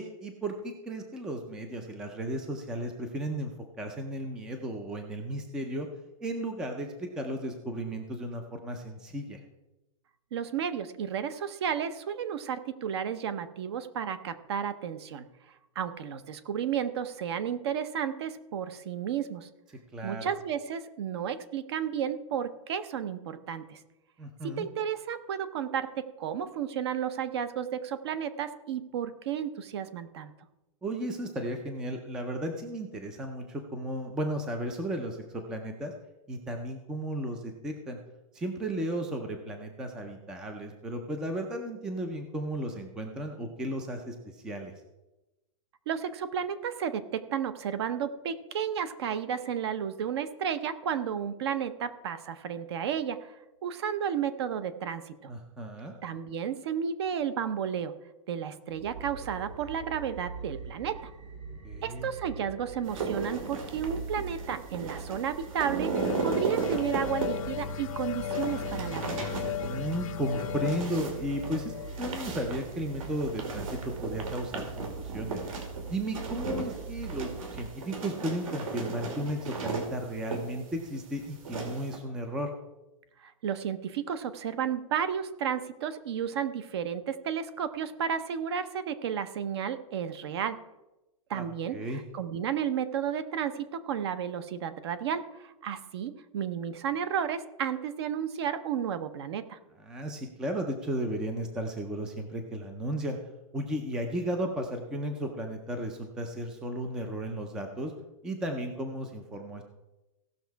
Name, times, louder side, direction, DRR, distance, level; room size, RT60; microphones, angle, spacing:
voice 1, 0.0-3.5 3.8-5.9 6.2-9.4 19.9-20.2 24.2-24.7 30.8-35.9 36.3-38.0 38.3-44.7 55.3-56.0 61.6-62.1 69.6-75.4 75.9-82.5 91.3-91.4 91.7-92.0 99.8-103.2 103.5-107.9 108.2-109.6, right 1 dB, 5° right, 5 dB, 0.4 m, -34 dB
voice 2, 10.3-15.3 15.8-19.5 20.0-23.8 24.4-30.3 45.9-55.3 56.0-57.9 58.3-61.1 61.8-69.3 83.2-90.6 91.3-91.8 92.1-99.6, right 8 dB, 45° right, 12 dB, 0.8 m, -32 dB
sound 1, 58.7-77.7, right 5 dB, 30° right, 1.4 m, -42 dB
sound 2, 62.9-82.0, right 4 dB, 65° right, 2.5 m, -36 dB
sound 3, 65.9-73.2, left 13 dB, 70° left, 0.4 m, -37 dB
16.5 x 6.3 x 4.6 m, 1.0 s
supercardioid pair, 175°, 18 cm